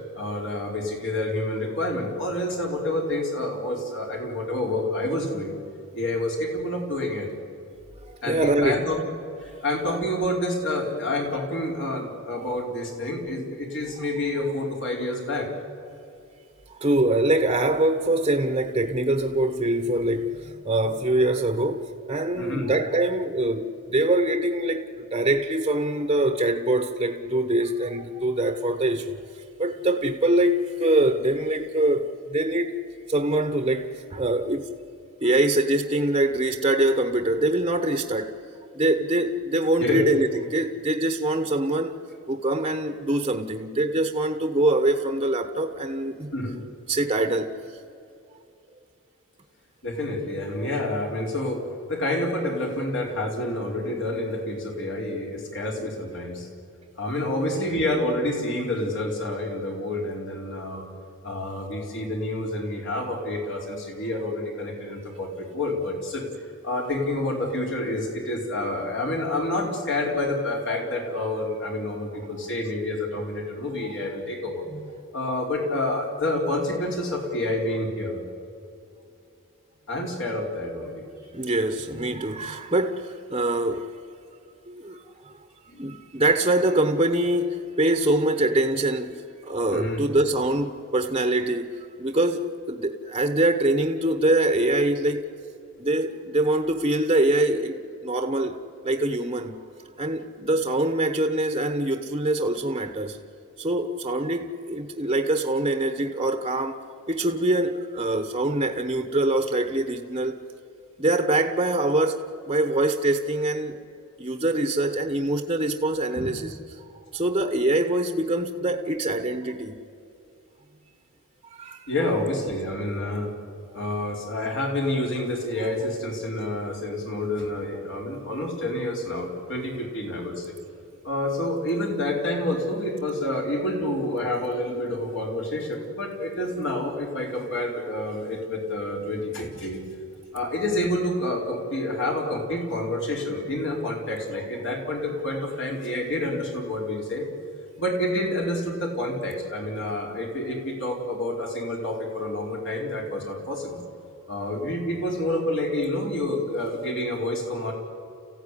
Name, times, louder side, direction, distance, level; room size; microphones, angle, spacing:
voice 1, 0.1-5.5 5.9-7.3 8.2-9.0 9.4-15.5 22.4-22.7 39.8-40.0 46.3-46.6 49.8-51.6 51.9-56.5 57.0-60.8 61.2-66.3 66.6-74.6 75.1-78.2 79.9-81.0 85.7-85.8 89.7-90.0 116.1-116.3 121.9-123.3 123.7-130.6 131.0-139.8 140.3-147.3 147.8-153.8 154.3-157.7, left 1 dB, 60° left, 4.5 m, -28 dB
voice 2, 8.1-8.8 16.7-29.2 29.6-32.8 33.1-34.7 35.2-38.3 38.7-42.0 42.3-46.3 46.9-47.5 73.8-73.9 74.7-74.9 81.3-83.9 84.7-85.3 85.8-91.7 92.0-95.2 95.8-98.6 98.8-99.5 100.0-103.2 103.6-106.8 107.1-110.4 111.0-112.2 112.5-113.7 114.2-116.6 117.1-119.7 121.5-121.8, right 1 dB, 25° right, 1.1 m, -24 dB
29.5 x 15.5 x 10.0 m
head